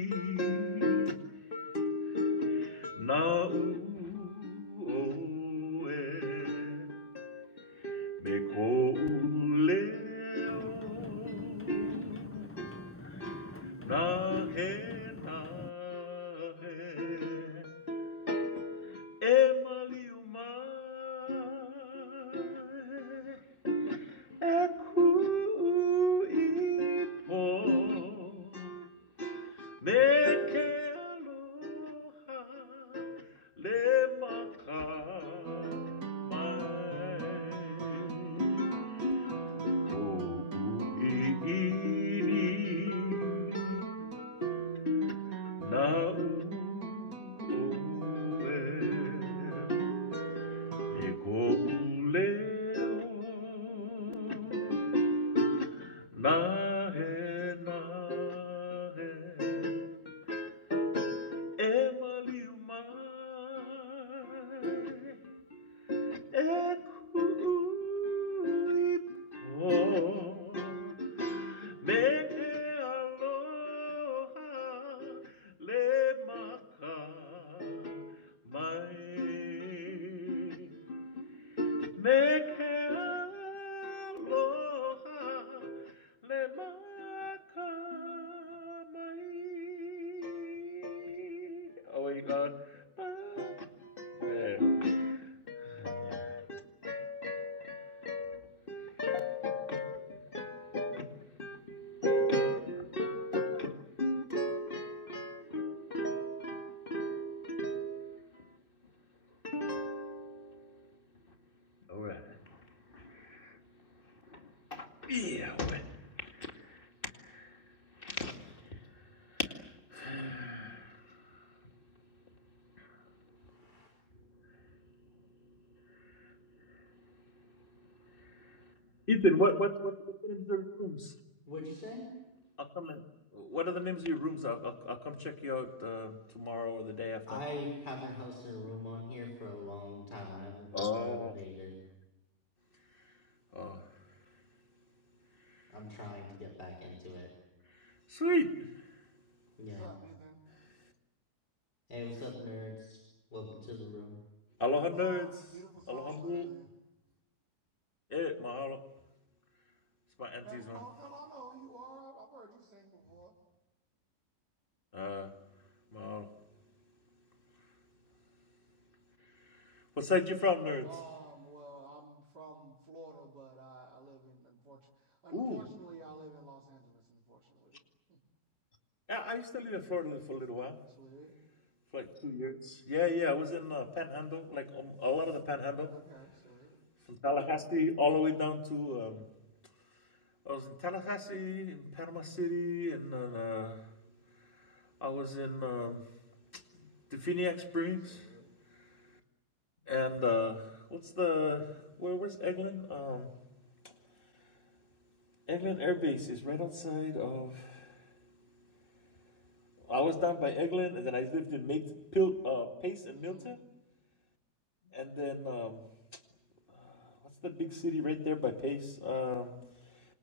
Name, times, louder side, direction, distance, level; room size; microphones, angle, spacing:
voice 1, 0.0-33.2 33.6-35.9 36.2-78.2 78.4-85.9 86.2-101.1 101.4-108.3 109.4-110.9 111.9-112.2 112.5-112.6 112.9-113.6 114.3-116.9 117.2-117.6 118.0-118.8 119.3-121.4 122.8-122.9 126.0-126.3 126.7-126.9 128.2-128.3 129.1-129.7 130.2-131.1 132.6-133.0 133.3-137.4 140.7-141.3 143.5-143.8 148.1-148.5 154.6-155.3 155.9-156.5 158.1-158.8 160.2-160.8 164.9-165.3 165.9-166.3 170.0-170.9 175.3-175.6 179.1-180.8 181.9-185.9 187.2-189.2 190.4-193.8 195.0-196.0 196.7-198.3 199.9-201.7 202.0-203.3 205.5-207.9 209.8-211.8 212.1-213.6 214.9-215.8 216.7-217.0 217.4-219.5, left 2 dB, 35° left, 2.6 m, -34 dB
sound 1, 10.5-15.7, left 2 dB, 15° left, 0.5 m, -46 dB
sound 2, 35.4-51.2, right 6 dB, 60° right, 2.1 m, -39 dB
voice 2, 123.5-123.9 131.5-132.1 137.3-141.7 145.7-147.3 149.6-149.9 151.9-153.0 153.3-154.2, left 2 dB, 85° left, 6.2 m, -43 dB
voice 3, 149.7-150.4 154.8-156.7 160.4-163.3 170.8-177.8 178.1-178.2 180.9-181.3 185.9-186.8 198.0-198.5 213.1-213.6, right 3 dB, 90° right, 4.0 m, -52 dB
28.0 x 26.5 x 7.9 m
omnidirectional pair, 1.7 m